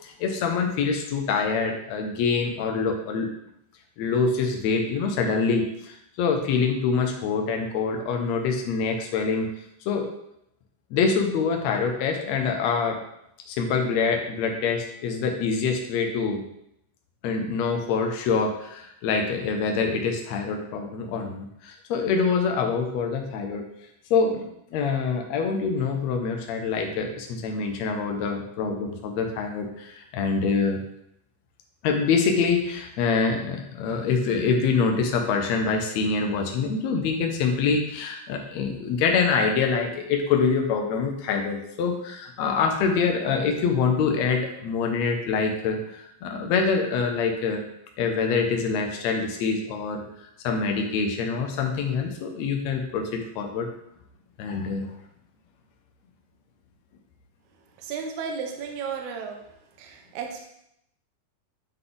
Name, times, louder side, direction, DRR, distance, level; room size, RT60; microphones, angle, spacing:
voice 1, 0.0-3.3 4.0-9.5 9.8-10.1 10.9-13.0 13.5-16.4 17.2-23.6 24.1-30.8 31.8-47.6 48.0-53.7 54.4-54.9, left 5 dB, 85° left, 3 dB, 1.5 m, -25 dB
voice 2, 57.8-59.4 59.8-60.4, right 6 dB, 70° right, 3 dB, 2.0 m, -33 dB
9.5 x 3.9 x 3.8 m, 0.78 s
omnidirectional pair, 4.1 m